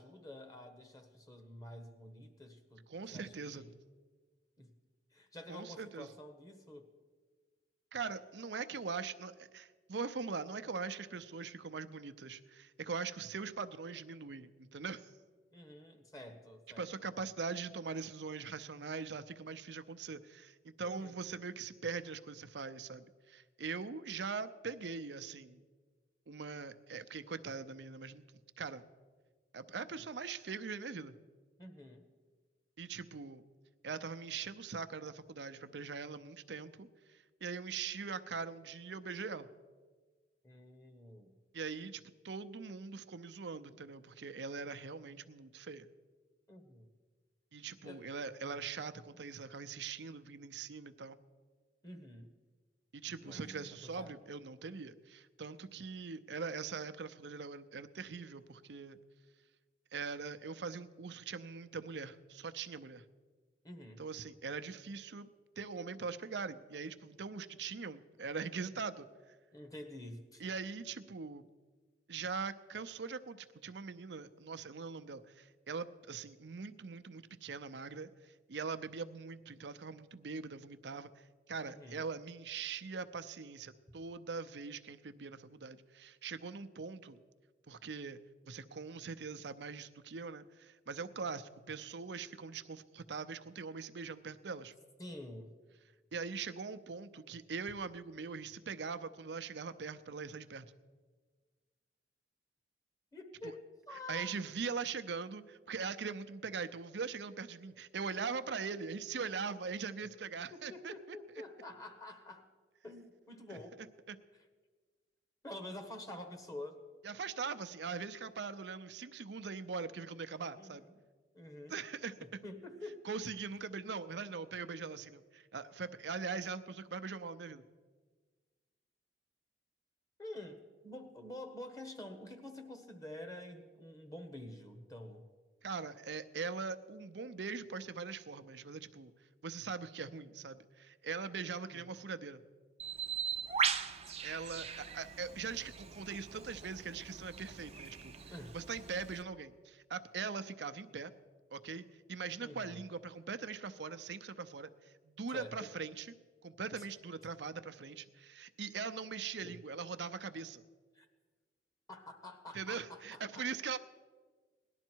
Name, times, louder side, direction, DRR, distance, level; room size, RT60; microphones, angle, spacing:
voice 1, 0.0-2.8 3.1-3.8 4.6-4.7 5.1-6.9 15.5-16.9 20.8-21.2 31.6-32.1 40.4-41.3 46.5-46.9 47.8-48.1 51.8-52.3 53.2-54.2 63.6-64.0 69.5-70.4 81.6-82.0 95.0-95.5 103.1-104.4 110.5-112.5 112.8-113.8 114.3-114.4 115.4-116.8 120.6-121.0 121.3-121.7 122.2-123.0 130.2-135.3 141.7-141.9 144.1-144.2 148.3-148.6 152.4-152.8 155.3-155.7 156.8-156.9 159.4-159.6 160.9-161.1 161.9-163.5, left 1 dB, 20° left, 6 dB, 1.4 m, -49 dB
voice 2, 2.9-3.6 5.5-6.1 7.9-15.1 16.8-25.6 26.3-28.2 28.6-28.8 29.5-31.2 32.8-33.4 33.8-39.5 41.5-45.9 47.5-51.2 52.9-59.0 59.9-63.0 64.0-65.3 65.6-69.1 70.4-71.5 72.1-81.1 81.5-87.2 87.7-88.2 88.5-94.7 96.1-100.7 103.4-103.5 104.1-110.9 113.5-113.6 114.1-114.2 117.0-120.8 121.7-122.4 123.0-127.6 135.6-139.1 139.4-142.4 144.2-148.1 148.5-151.1 151.5-156.1 156.4-160.6 162.5-163.8, right 5 dB, 75° right, 12 dB, 0.6 m, -42 dB
Bird, 142.8-149.2, right 7 dB, 35° right, 0.6 m, -39 dB
18.5 x 11.5 x 4.6 m, 1.4 s
head